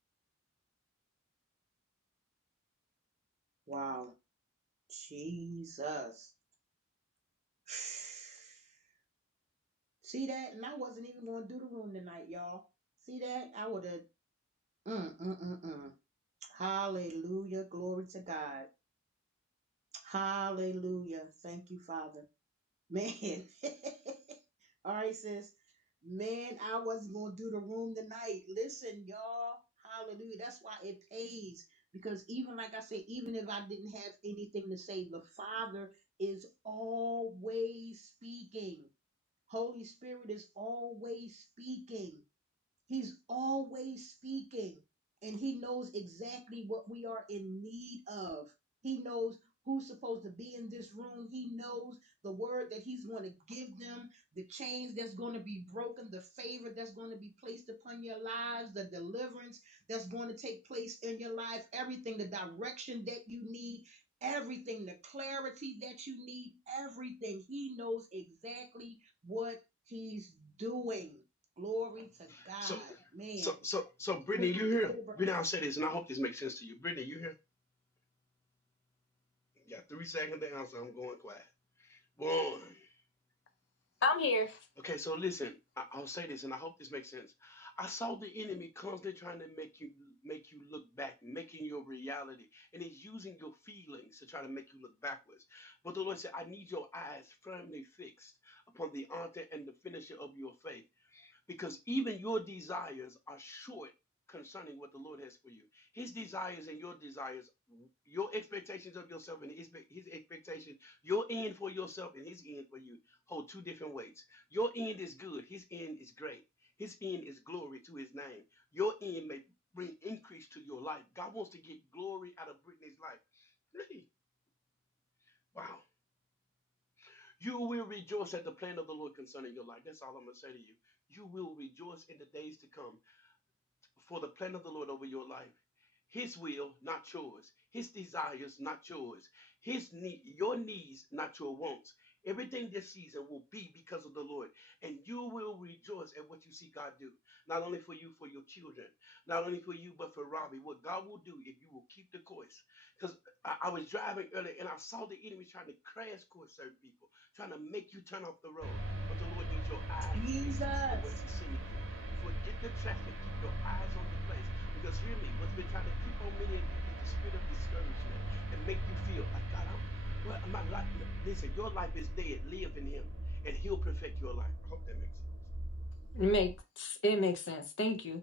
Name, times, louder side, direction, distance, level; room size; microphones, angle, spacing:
voice 1, 3.7-4.1 4.9-6.3 7.7-8.6 10.0-12.6 13.1-14.1 14.9-15.9 16.4-18.7 19.9-22.2 22.9-24.4 24.8-25.5 26.0-31.6 31.9-35.9 36.2-38.9 39.5-42.2 42.9-44.8 45.2-48.5 48.8-49.4 49.7-52.0 52.2-69.6 69.9-71.2 71.6-73.5 74.9-75.0 160.1-161.0, right 1 dB, 35° right, 0.6 m, -41 dB
voice 2, 72.3-73.1 73.4-74.9 75.2-77.3 79.6-81.5 81.8-82.9 84.8-100.8 101.1-103.9 104.3-116.4 116.8-119.4 119.7-124.0 125.5-125.8 127.0-130.7 131.1-133.3 134.1-135.5 136.1-153.2 153.4-158.8 159.2-160.5 160.9-175.1, left 1 dB, 15° left, 0.4 m, -42 dB
voice 3, 84.0-84.6 176.1-178.2, left 1 dB, 65° left, 0.6 m, -31 dB
sound 1, 158.6-176.6, equal, 90° right, 0.7 m, -38 dB
2.8 x 2.6 x 2.8 m
head